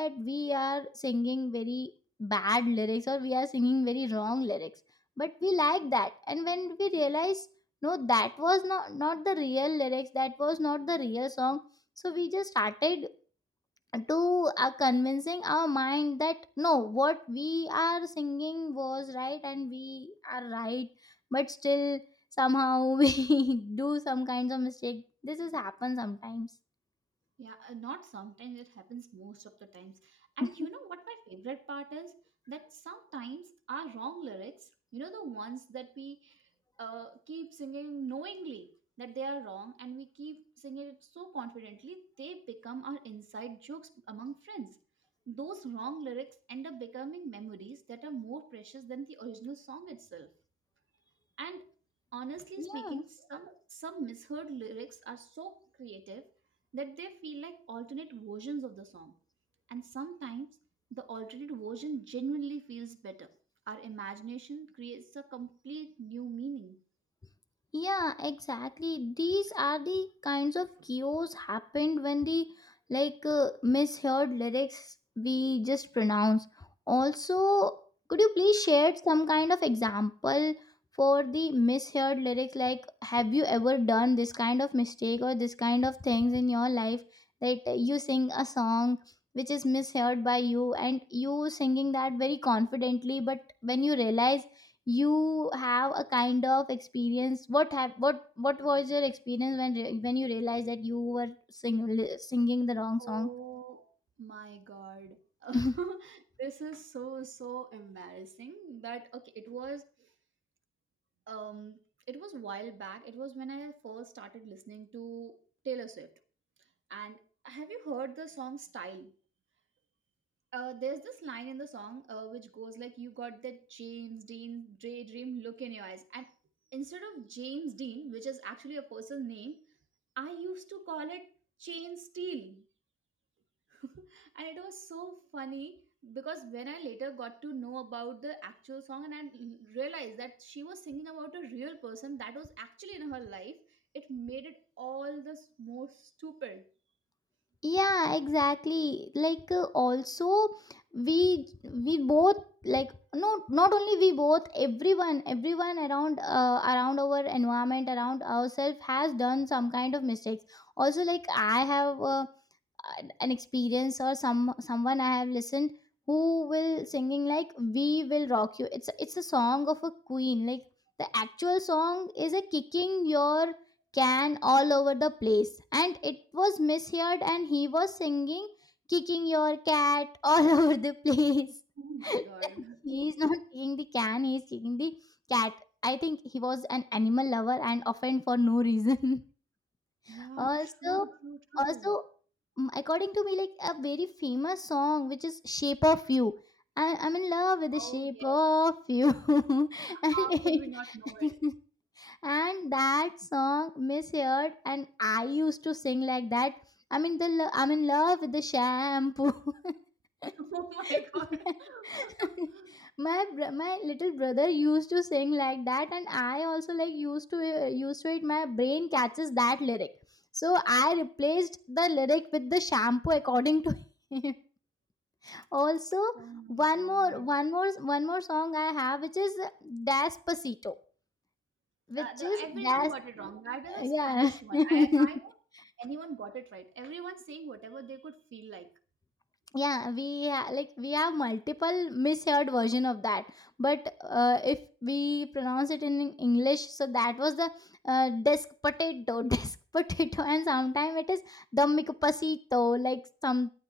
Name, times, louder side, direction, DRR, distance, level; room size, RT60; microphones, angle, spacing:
voice 1, 0.0-1.9 2.2-4.7 5.2-7.5 7.8-11.6 12.0-13.1 13.9-20.9 21.3-22.0 22.4-26.5 52.6-53.0 67.7-72.5 72.9-76.5 76.9-77.8 78.1-80.6 81.0-87.0 87.4-89.0 89.3-94.4 94.9-101.3 101.6-103.3 105.5-105.7 147.6-162.3 162.8-165.7 166.1-170.6 171.0-173.5 173.9-178.5 178.9-181.5 182.0-182.5 182.8-184.9 185.3-185.5 185.8-189.2 190.1-191.1 191.6-192.0 192.6-196.3 196.8-200.6 201.2-201.5 202.0-206.5 206.9-209.8 210.2-210.3 210.8-211.0 211.8-212.5 212.8-219.9 220.3-223.8 224.1-224.3 225.2-226.2 226.5-230.8 231.9-232.9 233.8-235.1 239.5-247.5 247.8-253.5, left 2 dB, 20° left, 12 dB, 0.6 m, -29 dB
voice 2, 27.4-32.1 32.5-36.5 36.8-38.7 39.0-44.8 45.3-50.3 51.4-51.6 52.1-56.2 56.7-59.1 59.7-60.6 60.9-63.3 63.7-66.8 103.0-103.9 104.2-110.1 111.3-111.8 112.1-115.4 115.6-116.1 116.9-117.2 117.4-119.1 120.5-126.3 126.7-129.6 130.2-131.3 131.6-132.6 133.7-146.6 181.8-183.1 190.1-191.9 197.7-198.4 199.9-201.3 210.4-212.7 226.1-227.3 231.9-235.3 235.8-238.7, right 6 dB, 65° right, 7 dB, 1.5 m, -41 dB
18.0 x 12.0 x 3.1 m, 0.40 s
wide cardioid pair, 170°, 21 cm